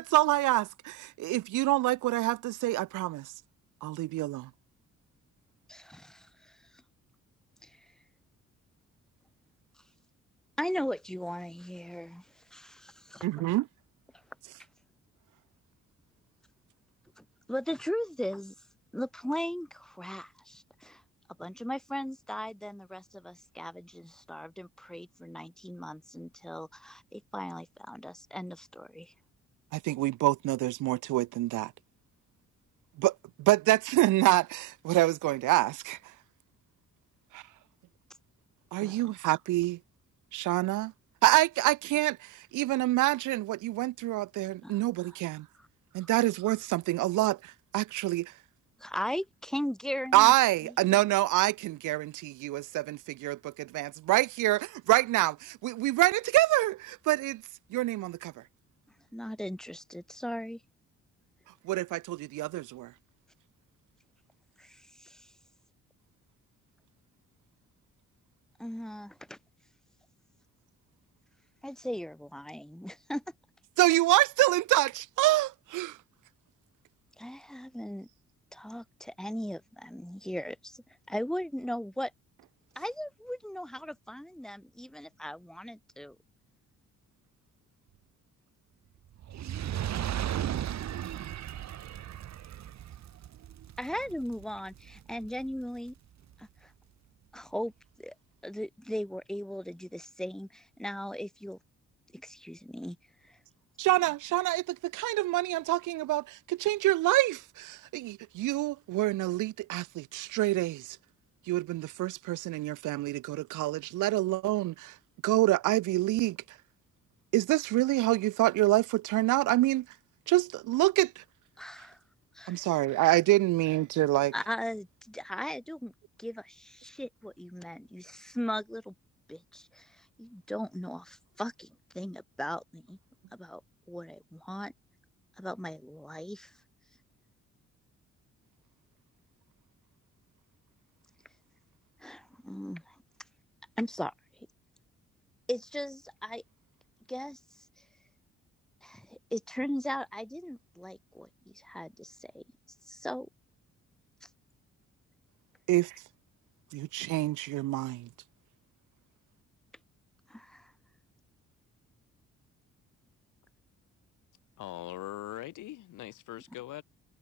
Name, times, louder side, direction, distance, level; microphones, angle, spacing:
voice 1, 0.0-3.3 3.8-4.5 13.2-13.7 29.7-31.7 33.0-36.0 37.3-37.4 38.7-39.8 40.3-40.9 41.2-45.5 45.9-48.3 50.1-57.4 57.7-58.3 61.6-62.9 73.8-76.0 103.8-111.0 111.5-114.9 115.2-116.4 117.3-119.8 120.3-121.2 122.5-124.3 155.7-155.9 156.7-158.1, right 17 dB, 90° right, 1.2 m, -27 dB
voice 2, 5.7-6.8 7.6-7.9 10.6-13.3 17.2-18.5 18.9-21.0 21.4-29.1 38.8-39.0 44.6-44.8 45.6-45.7 46.0-46.1 48.8-50.3 50.6-50.7 59.1-60.6 64.6-65.3 68.6-69.4 71.6-73.2 77.2-78.1 78.5-82.1 82.7-86.2 93.8-95.9 96.4-96.7 97.3-97.7 98.0-98.1 98.4-101.6 102.1-103.0 103.2-103.4 121.6-122.0 122.3-122.7 124.3-125.9 126.2-128.9 129.3-133.0 133.3-133.6 133.9-134.7 135.4-136.5 142.0-143.0 143.8-144.1 145.5-146.4 147.1-147.4 148.8-152.4 152.9-153.3 154.2-154.3 160.3-160.7, equal, ahead, 3.0 m, -38 dB
Fire, 89.2-95.6 96.3-96.4, right 11 dB, 65° right, 1.7 m, -36 dB
voice 3, 164.6-166.8, left 14 dB, 85° left, 3.9 m, -41 dB
cardioid pair, 90°, 30 cm